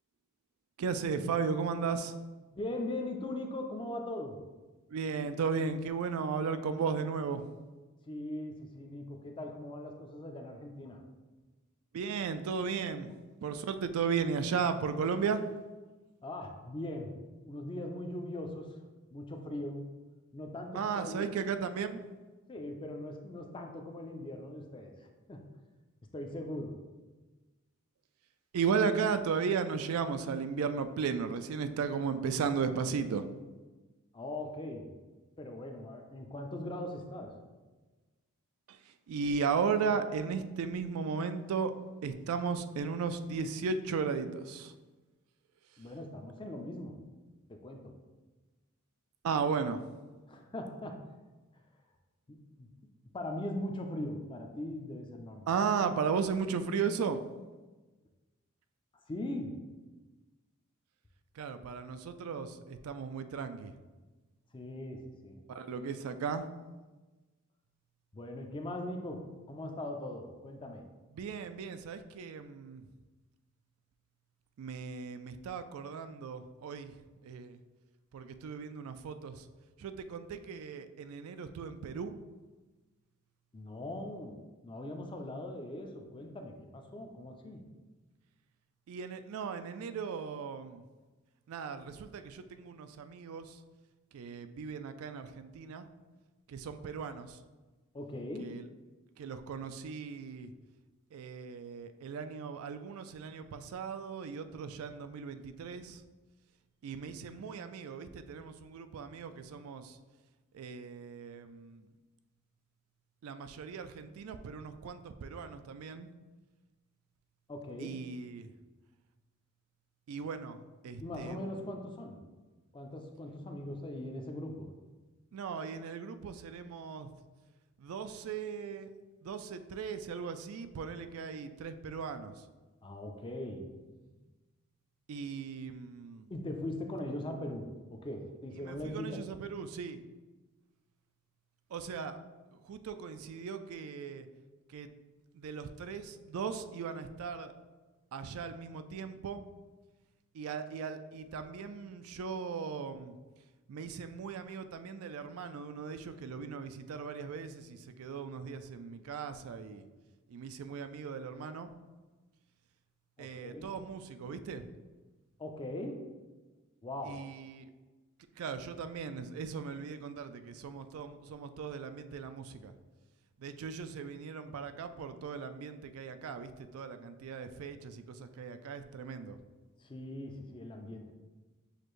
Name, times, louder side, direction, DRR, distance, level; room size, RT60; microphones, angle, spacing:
voice 1, 0.8-2.2 4.9-7.5 11.9-13.1 13.4-15.5 20.7-22.1 28.5-33.3 38.7-41.7 42.0-44.8 45.7-45.9 49.2-50.0 55.5-57.2 61.3-63.7 65.5-66.5 71.1-72.8 74.6-77.6 78.1-79.5 79.8-82.2 88.9-90.8 91.5-93.6 94.1-95.9 96.5-97.4 98.4-98.7 99.2-100.5 101.1-106.0 106.8-110.0 110.5-111.9 113.2-116.1 117.8-118.5 120.1-121.8 125.3-127.1 127.8-128.9 129.2-132.5 135.1-136.3 138.5-140.0 141.7-142.2 142.5-144.3 144.7-144.9 145.3-147.5 148.1-149.4 150.3-153.2 153.7-159.9 160.3-161.7 163.2-164.7 167.0-167.7 168.4-172.7 173.4-179.4, right 6 dB, 85° right, 10 dB, 0.3 m, -36 dB
voice 2, 2.5-4.4 8.1-11.0 16.2-18.8 19.1-19.9 20.3-21.2 22.5-25.5 26.1-26.8 34.1-34.9 35.4-37.3 45.8-47.0 47.5-47.9 50.3-51.0 52.3-52.7 53.1-55.5 59.1-59.6 64.5-65.4 68.1-70.8 83.5-84.4 84.6-87.6 97.9-98.5 117.5-117.9 121.0-122.2 122.7-124.7 132.8-133.7 134.0-134.1 136.3-139.2 163.2-163.7 165.4-166.0 166.8-167.2 179.8-181.1, left 1 dB, 25° left, 4 dB, 0.4 m, -40 dB
6.4 x 2.5 x 3.0 m, 1.2 s
head